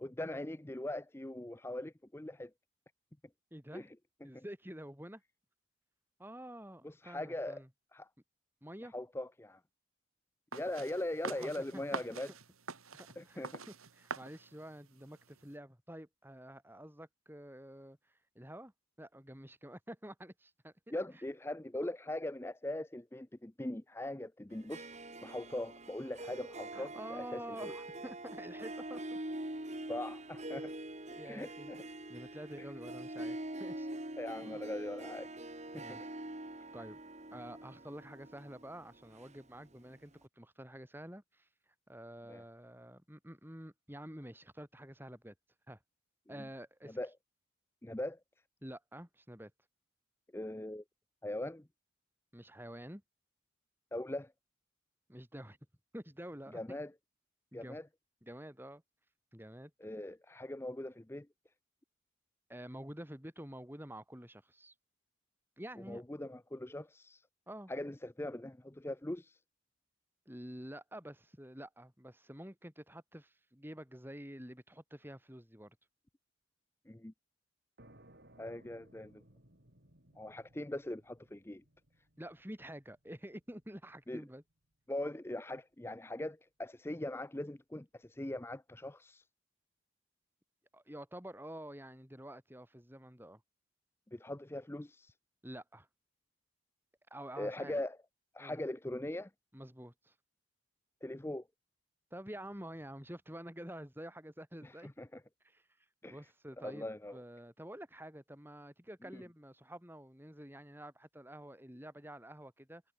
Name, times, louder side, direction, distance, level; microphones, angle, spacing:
voice 1, 0.0-2.5 3.7-4.0 4.2-4.4 6.8-7.6 7.9-8.1 8.8-9.6 10.5-12.3 13.2-13.6 20.9-24.9 25.2-27.8 29.9-30.7 31.2-31.8 32.6-32.7 34.2-36.1 42.3-42.4 46.4-46.5 46.8-47.1 47.8-48.2 50.3-50.8 51.2-51.7 53.9-54.3 56.5-56.9 57.5-57.9 59.8-61.3 65.9-67.3 67.7-69.4 76.9-77.1 78.4-79.2 80.2-81.6 84.1-84.2 84.9-89.3 94.1-95.1 97.4-98.0 98.3-99.3 101.0-101.5 104.6-105.2 106.0-106.3 106.6-107.2 109.0-109.2, left 1 dB, 10° left, 0.5 m, -41 dB
voice 2, 3.5-3.8 4.2-5.2 6.2-7.7 8.6-8.9 11.3-12.2 13.3-13.4 14.0-18.0 18.3-18.7 19.0-20.7 26.7-29.2 31.1-31.7 32.1-33.9 34.4-34.6 35.7-36.1 36.7-37.0 37.3-41.5 41.9-45.3 45.7-45.8 46.3-47.0 48.6-49.5 52.3-53.0 55.1-55.6 55.9-56.6 57.5-57.8 58.2-58.8 59.3-59.7 62.5-64.7 65.6-66.0 67.5-67.7 70.3-75.8 82.2-84.4 90.7-93.4 95.4-95.9 97.1-97.8 98.4-98.6 99.5-100.1 102.1-104.9 105.5-105.6 106.1-106.9 107.1-112.8, right 1 dB, 10° right, 4.4 m, -49 dB
sound 1, 10.5-15.6, right 4 dB, 90° right, 3.3 m, -46 dB
Harp, 24.5-39.9, right 1 dB, 30° right, 2.6 m, -44 dB
sound 2, 77.8-85.2, right 1 dB, 50° right, 4.9 m, -64 dB
head